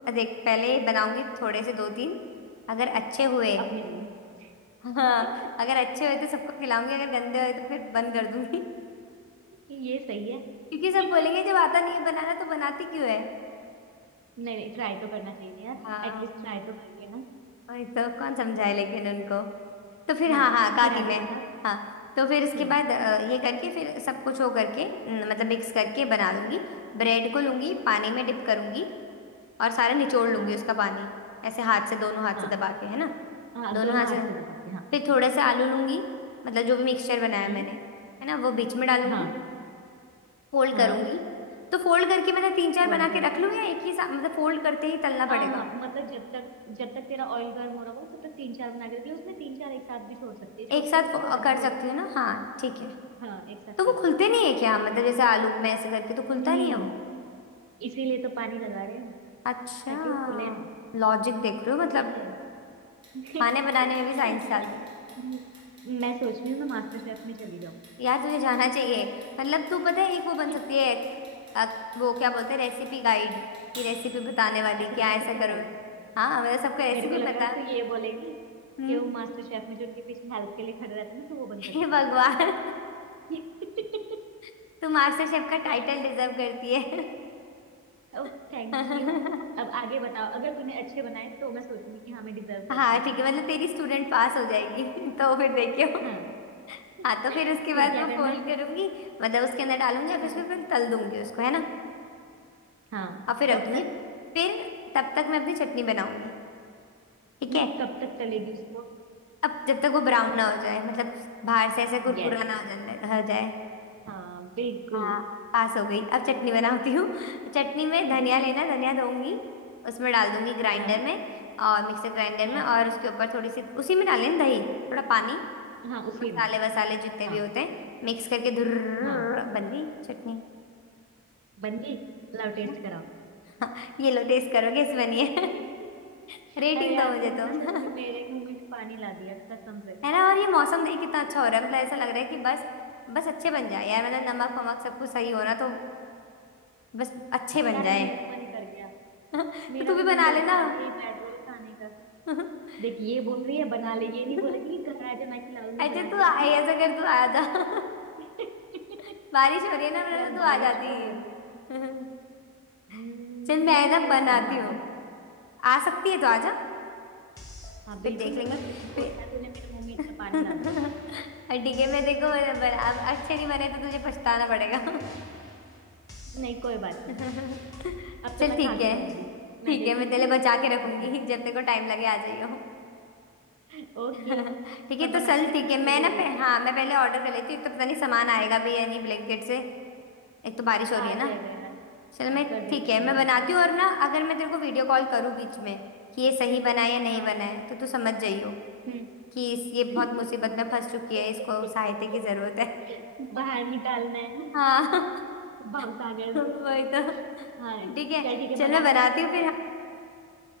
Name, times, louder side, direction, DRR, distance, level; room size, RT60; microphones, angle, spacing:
voice 1, 0.1-2.2 2.7-3.6 4.8-5.3 5.6-8.6 10.7-13.3 15.8-16.2 17.7-19.5 20.1-21.3 21.6-21.8 22.2-26.6 26.9-28.9 29.6-31.1 31.4-33.1 33.7-34.3 34.9-36.0 36.4-37.7 38.2-39.3 40.5-41.2 41.7-45.6 50.7-52.9 53.8-56.9 59.4-60.5 60.9-62.1 63.4-64.8 68.0-69.1 69.4-71.0 71.5-71.7 72.0-73.4 73.8-75.7 76.2-77.6 78.8-79.0 81.6-82.6 84.8-87.1 88.7-89.4 92.7-96.0 96.7-101.7 103.3-103.9 104.3-104.7 104.9-106.4 107.4-107.7 109.4-111.1 111.4-113.5 114.9-115.2 115.5-119.4 119.8-121.2 121.6-124.6 124.9-125.4 126.4-127.7 128.0-129.9 130.2-130.4 132.6-132.7 133.6-135.5 136.3-137.8 140.0-142.6 143.1-145.8 146.9-148.1 149.3-150.7 152.3-152.8 154.5-154.6 155.8-157.8 159.3-161.3 161.7-162.1 162.9-163.0 163.5-164.8 165.6-166.6 168.1-168.6 169.0-169.1 169.9-170.1 170.3-175.0 177.1-177.6 177.8-178.1 178.4-179.1 179.7-182.6 184.1-184.5 184.9-189.6 190.4-191.4 192.2-195.8 196.2-198.6 199.4-202.7 204.5-205.1 206.3-207.1 207.8-208.2 208.6-209.5, left 6 dB, 85° left, 10 dB, 0.4 m, -25 dB
voice 2, 3.7-4.1 4.4-4.5 6.2-6.3 9.7-10.4 11.0-11.3 14.4-17.2 20.3-20.5 20.8-21.4 22.5-22.7 30.4-30.6 32.3-32.5 33.5-34.8 37.4-37.7 39.0-39.3 40.7-41.0 42.8-43.5 45.3-50.8 51.1-51.8 53.2-53.8 56.3-57.0 57.8-59.1 59.9-60.7 61.9-62.3 63.1-63.5 64.2-65.4 65.8-67.8 70.5-70.6 75.0-75.6 76.9-78.4 78.9-82.0 83.3-83.4 83.8-83.9 85.0-85.1 85.7-85.8 88.1-89.2 89.6-93.1 96.0-96.3 97.3-98.4 100.2-100.5 102.9-103.2 103.5-103.8 107.5-108.8 112.0-112.3 114.1-115.2 118.0-118.4 120.7-121.0 122.4-122.6 125.8-126.5 127.3-127.4 129.0-129.3 131.6-132.0 132.3-133.1 135.5-135.6 136.5-140.0 147.6-148.9 149.7-151.9 152.8-156.5 158.4-158.5 159.1-159.2 160.1-161.3 162.9-164.8 167.9-170.8 176.3-177.2 178.2-179.2 179.6-180.4 180.8-181.1 183.7-184.5 185.0-186.2 190.9-191.8 192.3-193.3 197.1-197.3 198.9-199.1 200.0-200.1 201.1-201.2 202.1-202.2 202.9-204.5 205.6-206.6 207.6-207.9 208.2-209.5, right 5 dB, 70° right, 9 dB, 0.4 m, -34 dB
Clock, 63.0-75.0, right 3 dB, 25° right, 1.1 m, -47 dB
sound 1, 167.4-179.1, left 1 dB, 15° left, 0.7 m, -45 dB
8.6 x 3.4 x 4.2 m, 2.3 s
head